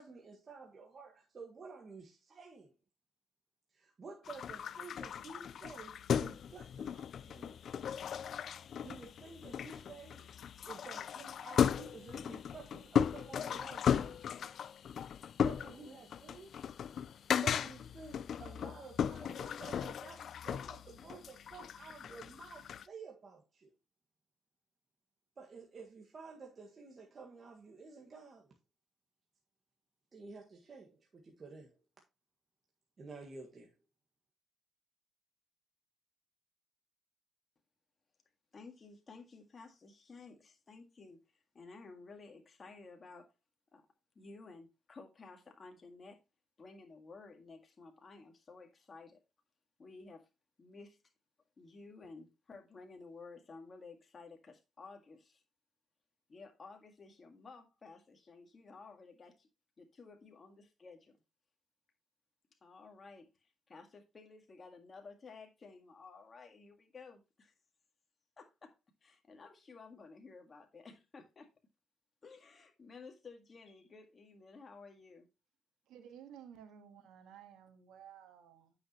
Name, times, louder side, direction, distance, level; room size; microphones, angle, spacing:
voice 1, 0.0-2.7 3.7-7.6 8.6-14.2 15.2-16.5 17.3-23.7 25.4-28.6 30.1-31.8 33.0-33.7, right 4 dB, 40° right, 1.7 m, -52 dB
sound 1, 4.3-22.8, left 8 dB, 60° left, 0.4 m, -36 dB
voice 2, 38.5-43.3 43.7-43.8 44.2-46.2 46.6-49.2 49.8-50.3 50.6-51.0 51.6-55.4 56.3-59.5 59.8-61.2 62.6-67.5 68.4-71.5 72.2-75.3, left 4 dB, 35° left, 1.9 m, -54 dB
voice 3, 75.9-78.7, right 8 dB, 85° right, 1.7 m, -54 dB
9.2 x 6.2 x 3.0 m
cardioid pair, 90°, 0 cm